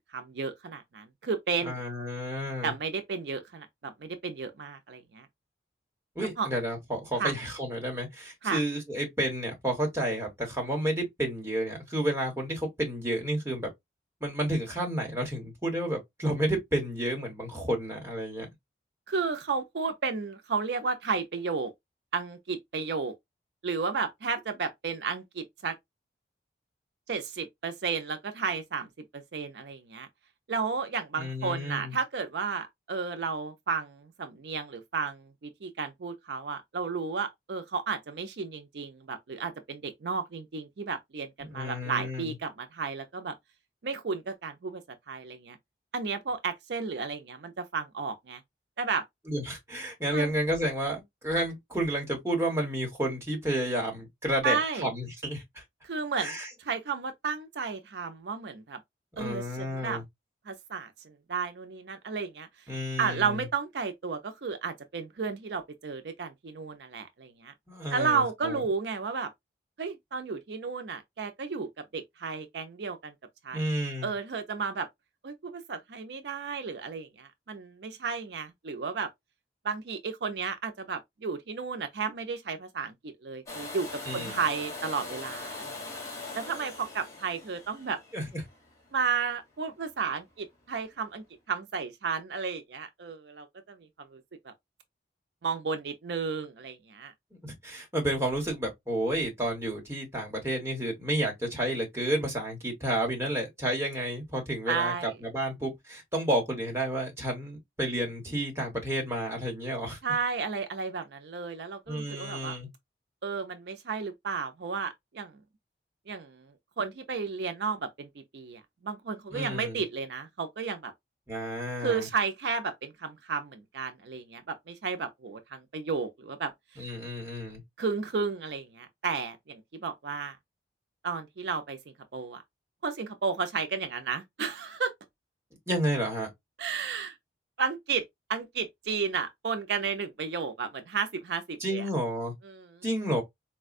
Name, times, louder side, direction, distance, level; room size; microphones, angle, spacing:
voice 1, 0.1-1.8 2.6-5.3 6.4-6.5 7.2-7.3 8.4-8.6 19.1-21.7 22.1-23.1 23.6-25.7 27.1-30.1 30.5-43.3 43.8-44.8 45.1-45.6 45.9-48.4 48.8-49.0 50.1-50.3 54.4-54.9 55.8-58.8 59.2-60.0 60.5-62.5 63.0-67.5 67.9-69.3 69.8-73.1 73.4-73.6 74.0-74.9 75.2-79.1 79.6-83.9 84.1-86.0 86.3-88.0 88.9-94.5 95.4-97.1 104.7-105.2 110.0-112.6 113.2-115.3 116.1-118.1 118.3-120.9 121.8-126.9 127.8-130.4 131.0-131.8 132.1-132.4 132.8-134.9 136.6-137.2 137.6-138.0 138.3-141.9 142.4-142.8, right 5 dB, 70° right, 0.5 m, -33 dB
voice 2, 1.6-2.7 6.1-13.7 14.2-18.5 31.2-32.0 41.5-42.3 49.3-55.6 56.2-56.5 59.2-60.0 62.7-63.4 67.7-68.6 73.5-74.1 84.0-84.4 88.1-88.4 97.4-110.0 111.9-112.7 119.3-119.8 121.3-122.1 126.8-127.6 135.7-136.3 141.6-142.3 142.8-143.2, right 1 dB, 15° right, 1.1 m, -31 dB
Domestic sounds home sounds, 83.5-89.3 91.2-91.3, left 3 dB, 20° left, 1.3 m, -41 dB
4.1 x 2.2 x 2.4 m
head